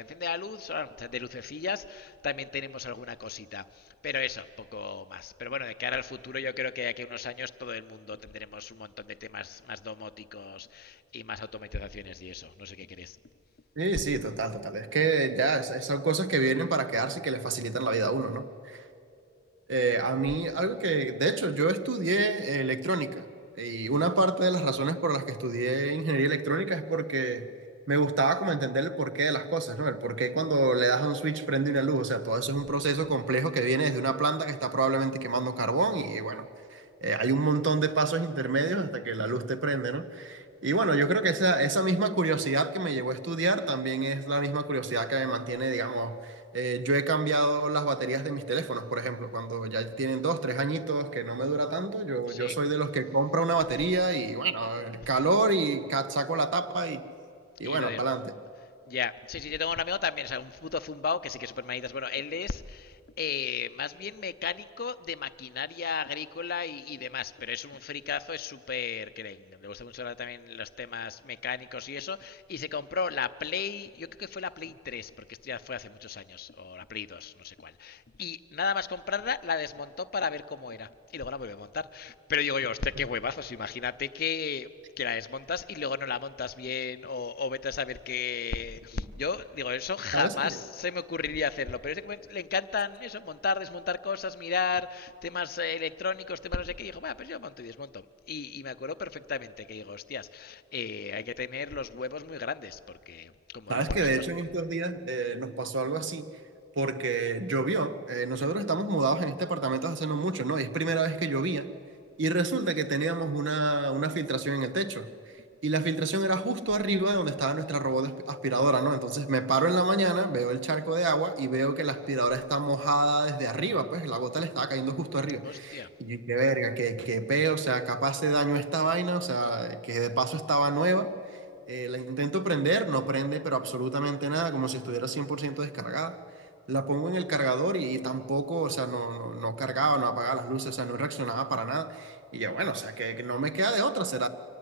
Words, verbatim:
Enciende la luz, de lucecillas, también tenemos alguna cosita. Pero eso, poco más. Pero bueno, de cara al futuro yo creo que de aquí a unos años todo el mundo tendremos un montón de temas más domóticos y más automatizaciones y eso. No sé qué crees. Sí, sí, total, total. Es que ya son cosas que vienen para quedarse y que le facilitan la vida a uno, ¿no? Eh, a mí, algo que, de hecho, yo estudié electrónica y una parte de las razones por las que estudié ingeniería electrónica es porque me gustaba como entender el porqué de las cosas, ¿no? El porqué cuando le das a un switch prende una luz, o sea, todo eso es un proceso complejo que viene desde una planta que está probablemente quemando carbón y bueno, eh, hay un montón de pasos intermedios hasta que la luz te prende, ¿no? Y bueno, yo creo que esa, esa misma curiosidad que me llevó a estudiar también es la misma curiosidad que me mantiene, digamos, eh, yo he cambiado las baterías de mis teléfonos, por ejemplo, cuando ya tienen dos, tres añitos que no me dura tanto, yo, sí. yo soy de los que compra una batería y bueno, calor y saco la tapa y, y, y bueno, para adelante. Ya, sí, sí, yo tengo un amigo también, o sea, un puto zumbao que sí que es súper manitas, bueno, él es... Eh, más bien mecánico de maquinaria agrícola y, y demás, pero es un fricazo, es súper creen, le gusta mucho también los temas mecánicos y eso, y se compró la Play, yo creo que fue la Play tres, porque esto ya fue hace muchos años, o la Play dos, no sé cuál, y nada más comprarla, la desmontó para ver cómo era, y luego la vuelve a montar, pero digo yo, hostia, qué huevazos, imagínate que, que la desmontas y luego no la montas bien, o, o vete a saber que... Yo digo, eso jamás se me ocurriría hacerlo, pero es que le encantan eso, montar, desmontar cosas, mirar temas eh, electrónicos, temas no sé qué, y digo, bueno, pues yo monto y desmonto. Y, y me acuerdo perfectamente que digo, hostias, eh, hay que tener los huevos muy grandes, porque... Como Sabes que de hecho en estos días eh, nos pasó algo así, porque llovió, eh, nosotros estamos mudados en este apartamento hace no mucho, ¿no? Y es primera vez que llovía, y resulta que teníamos una, una filtración en el techo. Y la filtración era justo arriba de donde estaba nuestra robot aspiradora, ¿no? Entonces me paro en la mañana, veo el charco de agua y veo que la aspiradora está mojada desde arriba, pues la gota le estaba cayendo justo arriba. Hostia. Y yo, qué verga, qué, qué peo, o sea, capaz se dañó esta vaina, o sea, que de paso estaba nueva. Eh, la intento prender, no prende, pero absolutamente nada, como si estuviera cien por ciento descargada. La pongo en el cargador y, y tampoco, o sea, no, no, no cargaba, no apagaba las luces, o sea, no reaccionaba para nada. Y ya, bueno, o sea, que, que no me queda de otra, será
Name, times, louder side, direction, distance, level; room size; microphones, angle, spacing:
voice 1, 0.0-3.6 4.0-13.2 52.3-52.6 57.6-58.0 58.9-84.7 85.0-102.8 103.1-104.2 125.4-125.9, left 5 dB, 50° left, 0.6 m, -34 dB
voice 2, 13.8-18.8 19.7-23.2 23.6-27.5 27.9-36.5 36.7-57.0 57.6-58.4 88.9-89.0 90.1-90.3 103.7-106.3 106.8-111.7 112.2-115.1 115.6-131.1 131.7-136.2 136.7-144.3, right 3 dB, 70° right, 1.0 m, -28 dB
24.0 x 18.0 x 9.8 m
head